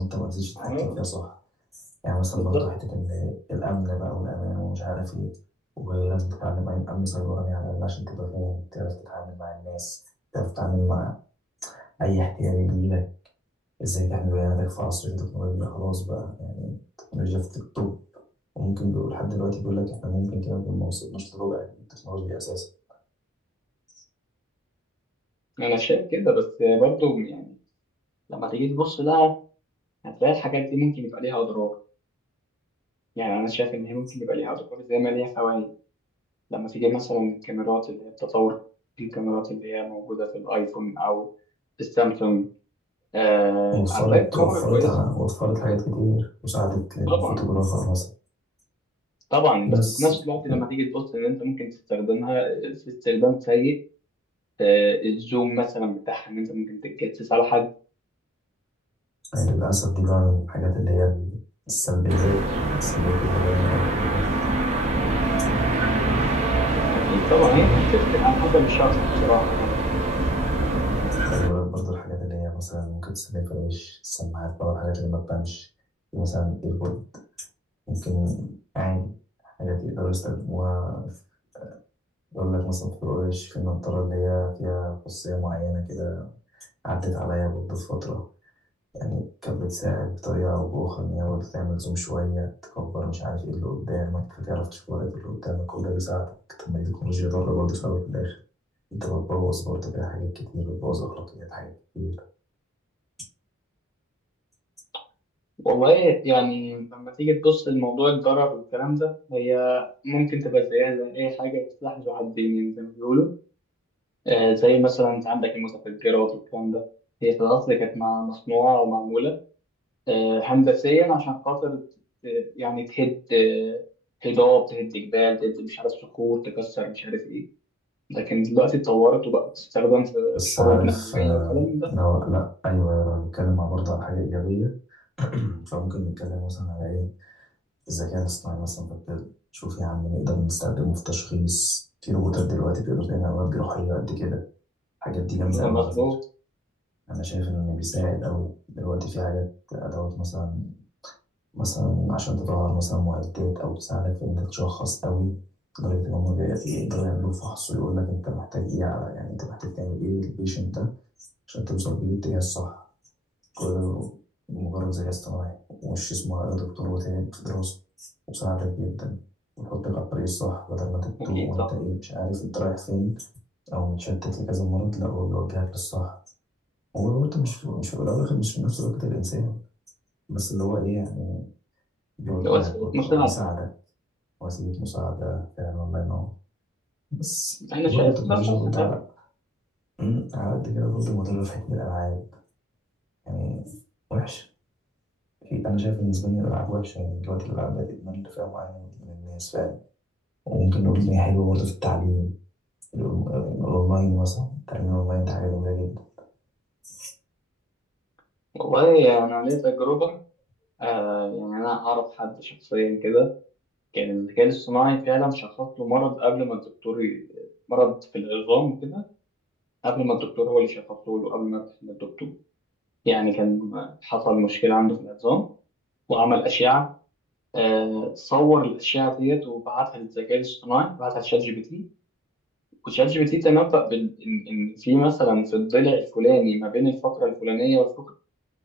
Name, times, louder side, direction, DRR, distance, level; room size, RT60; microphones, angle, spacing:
voice 1, 0.0-1.3 2.0-5.3 5.8-10.0 10.3-11.1 11.6-13.0 13.8-16.7 17.1-17.4 17.7-17.9 18.5-21.6 22.0-22.6 43.7-48.0 49.7-50.1 50.5-50.6 59.3-61.3 61.7-62.4 62.8-64.3 67.5-67.8 71.0-75.6 76.1-77.0 77.9-78.5 78.7-79.1 79.6-81.0 82.3-86.3 86.8-88.2 89.0-92.5 92.7-96.3 96.6-98.3 98.9-101.7 101.9-102.1 130.4-137.1 137.9-139.2 139.6-144.4 145.0-145.9 147.1-148.5 148.7-149.4 149.7-150.6 151.0-151.1 151.5-155.3 155.8-160.9 161.5-162.8 163.5-164.1 164.5-165.5 165.8-167.7 168.0-168.1 168.3-169.2 169.6-173.1 173.7-176.2 176.9-179.6 180.3-181.4 182.2-183.6 184.4-186.3 187.2-187.6 187.8-189.0 190.0-192.2 193.3-193.6 194.1-194.4 195.4-199.8 200.5-202.3 202.9-205.9 207.0-207.1, left 1 dB, ahead, -7 dB, 1.3 m, -26 dB
voice 2, 0.6-1.0 2.3-2.6 25.6-27.5 28.3-29.3 30.2-31.7 33.2-34.6 34.9-35.7 36.5-38.5 39.0-41.3 41.8-42.5 43.1-44.9 47.1-47.4 49.3-53.7 54.6-57.7 66.9-69.7 105.6-113.3 114.3-116.8 117.2-119.3 120.1-121.8 122.2-123.8 124.2-125.9 126.2-127.4 128.1-131.9 145.5-146.2 171.4-171.7 182.4-183.3 187.7-188.9 208.5-210.2 210.8-213.3 213.9-216.6 216.8-219.0 219.8-222.3 223.1-225.4 226.1-226.8 227.5-231.8 232.8-238.1, equal, 15° left, 0 dB, 0.6 m, -22 dB
sound 1, 62.1-71.5, right 2 dB, 30° right, 0.4 m, -23 dB
2.5 x 2.3 x 2.4 m, 0.35 s
head